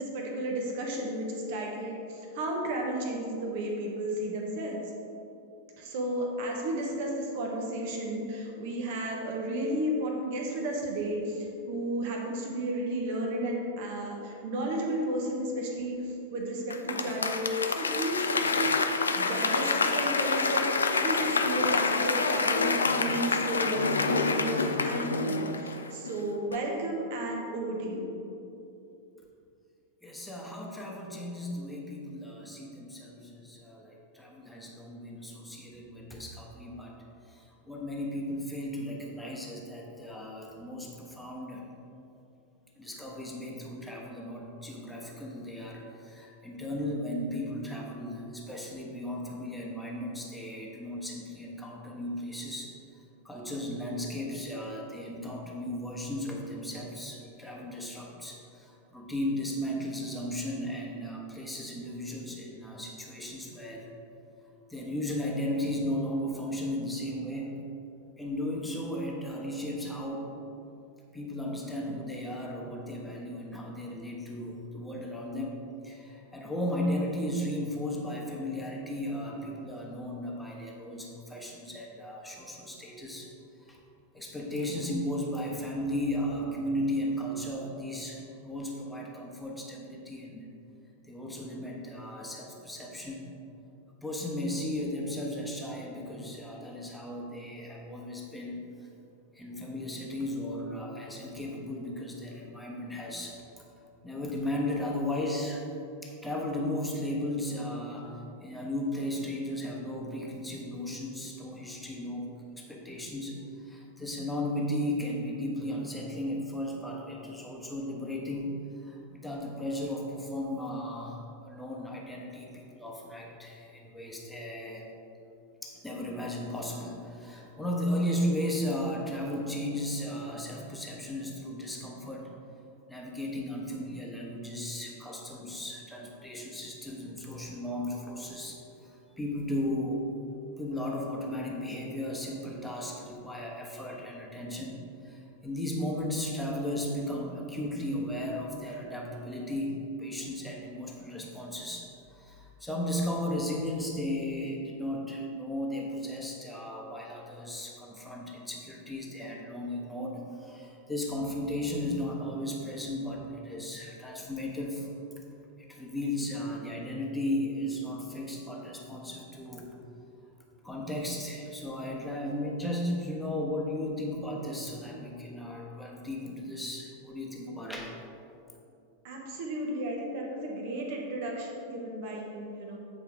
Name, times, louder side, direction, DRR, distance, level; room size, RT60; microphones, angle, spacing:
voice 1, 0.0-4.8 5.8-18.8 19.1-28.0 179.0-182.8, right 1 dB, 50° right, 0 dB, 1.2 m, -33 dB
Applause / Crowd, 16.7-26.1 26.5-26.6, left 4 dB, 75° left, 0.4 m, -27 dB
voice 2, 30.0-37.0 37.2-41.6 42.8-52.7 53.2-63.9 64.7-67.7 68.2-70.4 71.1-83.3 83.6-83.8 84.1-90.4 91.1-93.3 94.0-98.6 99.3-103.6 104.0-105.6 106.0-108.1 108.4-112.3 112.6-118.5 118.9-124.9 125.6-132.3 132.9-140.1 140.6-164.9 165.7-169.7 170.6-177.9, left 1 dB, 5° left, -2 dB, 1.1 m, -35 dB
8.4 x 4.7 x 3.5 m, 2.7 s
figure-of-eight pair, 90°, 0 cm